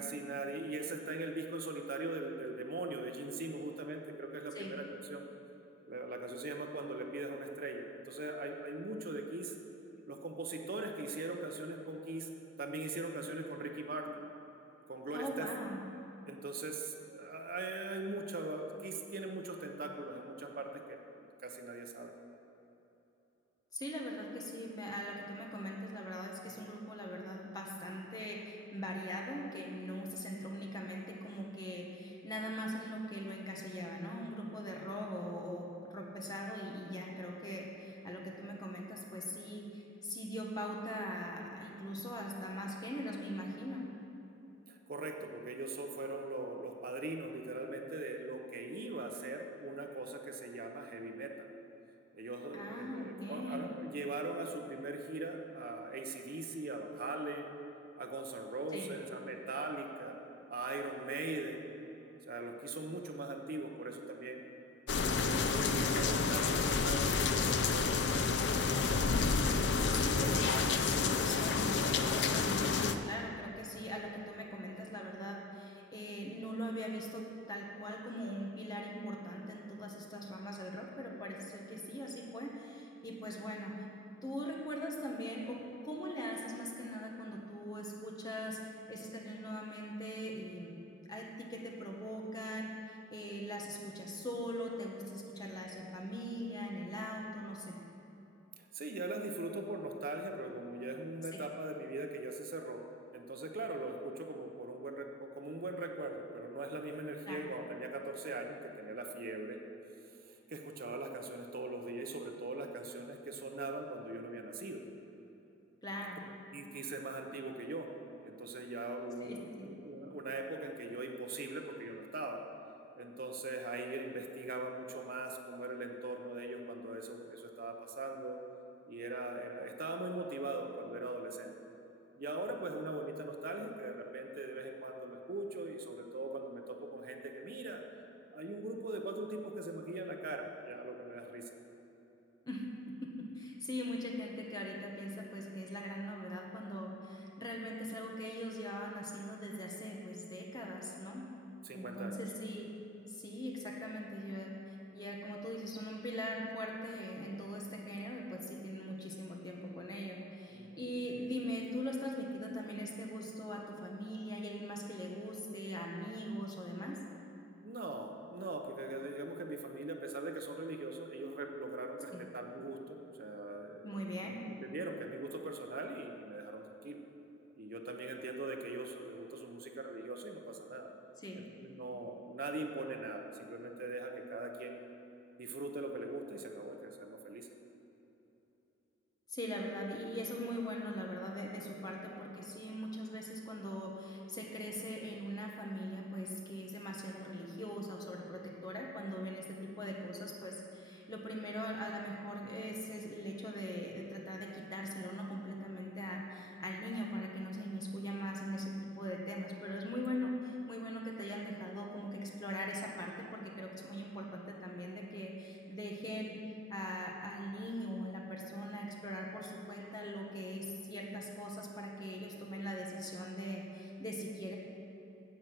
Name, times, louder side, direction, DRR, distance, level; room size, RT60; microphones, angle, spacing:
voice 1, 0.0-5.2 5.9-9.5 10.1-12.3 12.6-14.2 14.9-15.5 16.3-22.1 44.7-51.5 52.1-57.6 58.0-60.2 60.5-61.7 62.3-64.4 65.0-68.3 98.6-102.8 103.1-109.6 110.5-114.8 116.5-117.9 118.2-122.4 122.9-128.4 128.9-131.5 132.2-137.8 138.3-141.4 151.6-152.2 160.5-160.8 167.6-177.0 177.6-180.9 181.3-184.8 185.4-187.5, right 2 dB, 55° right, 4 dB, 0.9 m, -41 dB
voice 2, 15.1-15.8 23.7-43.8 52.5-53.7 58.7-58.9 69.7-77.2 77.5-83.8 84.2-90.7 91.1-97.8 101.3-101.4 107.3-107.5 115.8-116.2 119.2-119.7 142.4-151.3 151.7-152.7 153.1-167.0 172.1-172.2 173.8-174.4 181.2-181.4 189.3-216.4 216.7-224.6, equal, 20° left, -1 dB, 1.5 m, -41 dB
sound 1, 64.9-72.9, left 4 dB, 65° left, 0.6 m, -30 dB
10.5 x 8.0 x 7.7 m, 2.9 s
head